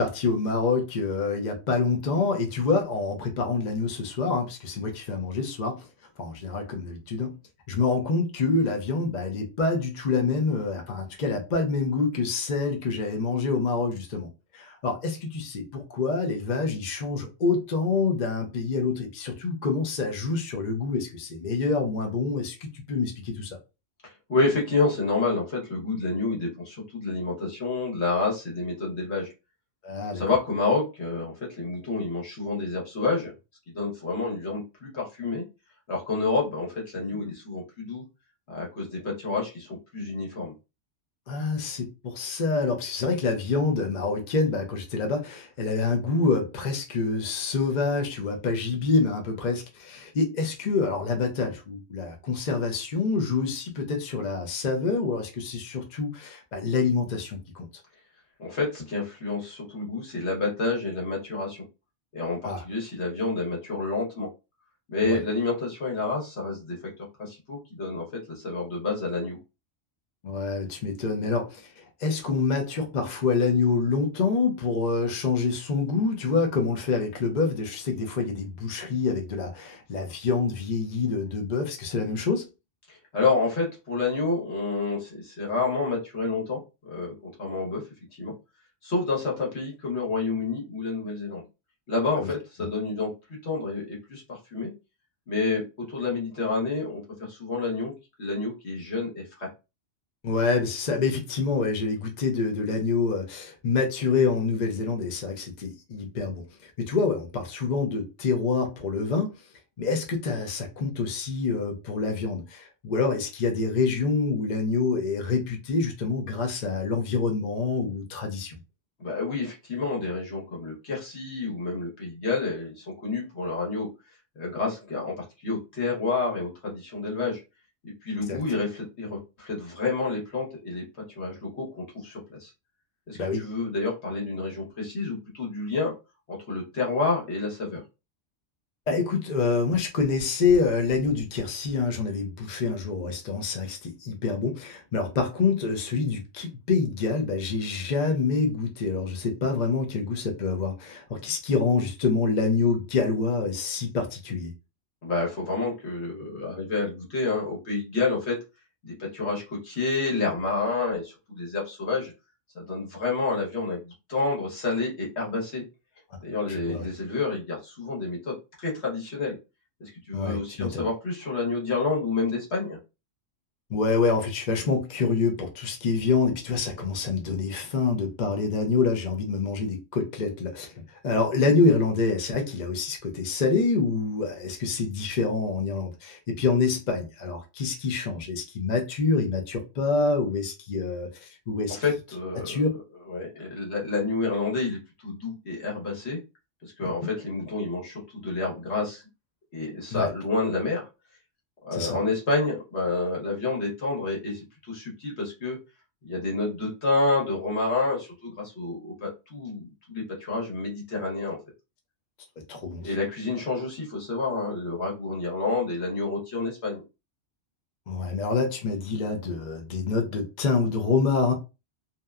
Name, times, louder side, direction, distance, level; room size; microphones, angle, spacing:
voice 1, 0.0-5.9 6.2-7.4 7.7-23.6 29.8-30.2 37.1-37.3 41.3-57.6 62.4-62.6 65.0-65.2 70.2-82.5 92.2-92.3 100.2-109.3 109.8-118.6 128.3-128.4 133.1-133.5 138.9-154.5 166.5-166.9 170.1-170.8 173.7-191.8 192.3-192.7 199.9-200.1 201.7-202.0 212.5-212.9 217.9-221.3, left 4 dB, 45° left, 0.7 m, -26 dB
voice 2, 24.3-29.3 30.1-33.3 33.7-35.4 35.9-38.0 38.5-40.5 58.4-61.6 62.1-64.3 64.9-66.9 67.2-69.4 82.9-86.6 86.8-87.8 88.1-88.3 88.8-91.4 91.9-93.1 93.4-94.7 95.3-95.6 95.9-97.9 98.2-99.5 119.0-123.9 124.4-127.4 127.8-130.8 131.1-132.5 133.1-135.9 136.3-137.8 155.0-158.4 158.8-162.1 162.5-165.6 166.2-169.4 169.8-172.8 191.7-192.6 193.1-196.2 196.6-199.0 199.5-200.8 201.6-205.6 206.0-211.4 212.8-216.8, left 3 dB, 70° left, 1.3 m, -29 dB
2.7 x 2.2 x 2.3 m
omnidirectional pair, 1.2 m